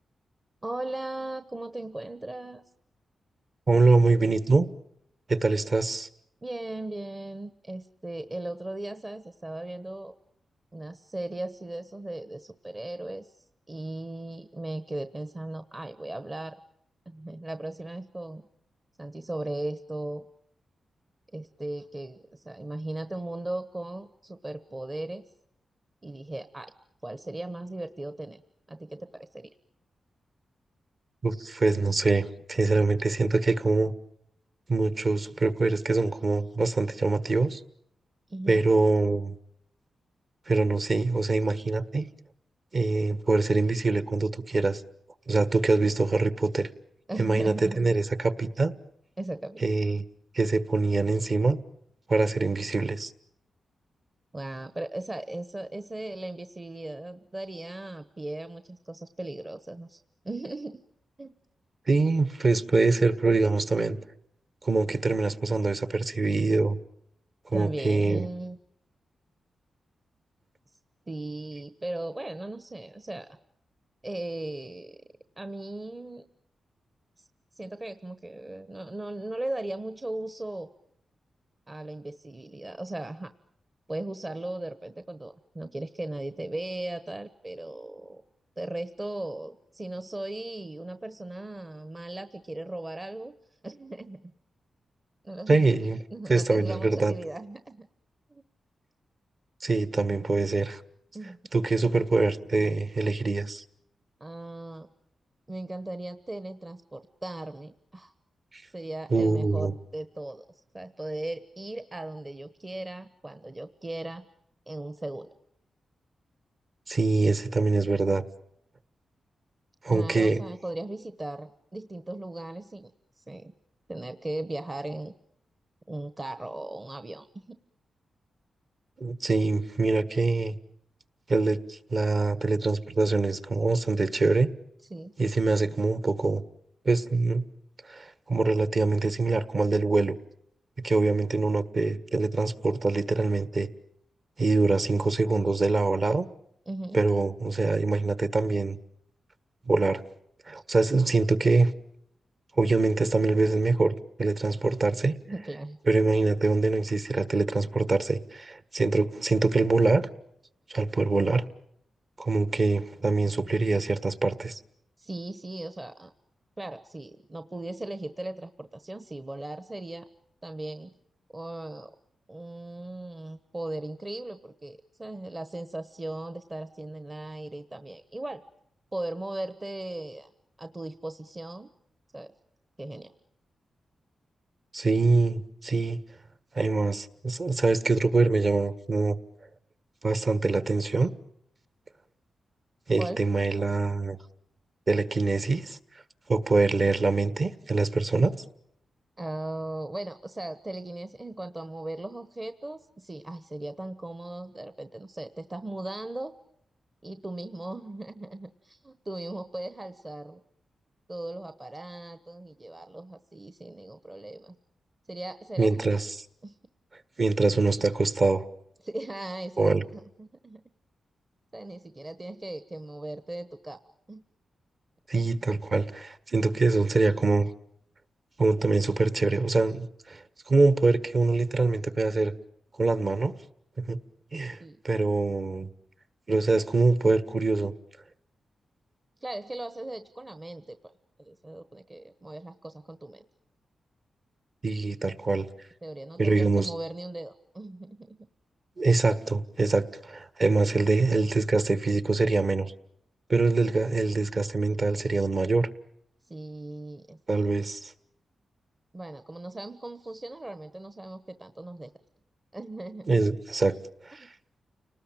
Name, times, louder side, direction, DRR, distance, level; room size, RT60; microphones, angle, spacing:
voice 1, 0.6-2.6 6.4-10.1 10.7-16.6 17.1-18.4 19.0-20.3 21.3-25.2 26.0-26.7 27.0-28.4 28.7-29.6 38.3-38.7 47.1-47.9 49.2-49.7 54.3-60.0 60.2-60.8 61.2-61.3 67.5-68.6 71.1-73.3 74.0-75.1 75.4-76.3 77.2-77.3 77.5-80.7 81.7-83.3 83.9-88.2 88.6-93.3 93.6-94.3 95.2-95.8 96.1-97.9 98.3-98.4 101.1-101.4 104.2-104.9 105.5-108.1 108.6-114.3 114.7-115.3 119.9-122.9 123.2-123.5 123.9-125.1 125.9-127.6 134.9-135.1 146.7-147.1 150.5-150.6 155.3-155.8 165.0-166.1 166.6-170.1 170.4-170.9 171.3-172.0 172.3-178.4 178.9-180.3 180.6-181.7 182.1-182.3 182.8-183.1 193.0-193.2 199.2-206.3 207.0-210.4 211.1-214.5 215.1-216.0 216.4-216.6 218.8-220.6 221.5-223.8 224.1-224.2 234.6-234.8 239.2-240.8 241.2-243.2 245.8-248.2 256.3-257.5 258.9-261.9 262.5-263.3 264.2-264.3, right 2 dB, 25° right, 11 dB, 1.1 m, -37 dB
voice 2, 3.7-4.7 5.3-6.1 31.2-33.9 34.7-37.6 38.5-39.3 40.5-42.1 42.7-44.8 45.3-46.7 47.2-48.7 49.6-50.0 50.3-51.6 52.1-53.1 61.9-64.0 64.6-66.8 67.5-68.3 95.5-96.0 96.3-97.1 99.6-100.8 101.5-103.6 108.5-108.6 109.1-109.7 116.9-118.2 119.8-120.4 129.0-130.6 131.3-134.5 135.2-136.4 136.8-137.4 137.8-140.2 140.8-143.7 144.4-146.3 146.9-148.8 149.6-150.0 150.5-151.7 152.6-155.2 155.9-160.0 160.7-161.4 162.2-164.6 184.7-186.0 186.5-189.2 190.0-191.1 192.9-194.2 194.9-195.8 196.3-198.3 215.6-216.1 217.2-218.5 219.6-219.8 225.1-227.5 228.4-232.3 232.8-233.3 233.8-234.0 234.3-235.7 236.3-237.7 244.6-245.5 246.2-246.7 248.8-252.7 253.3-255.7 257.3-257.9 263.1-263.7 264.0-264.3, right 3 dB, 45° right, 13 dB, 1.5 m, -24 dB
30.0 x 19.5 x 9.0 m, 0.74 s
cardioid pair, 95°, 0 cm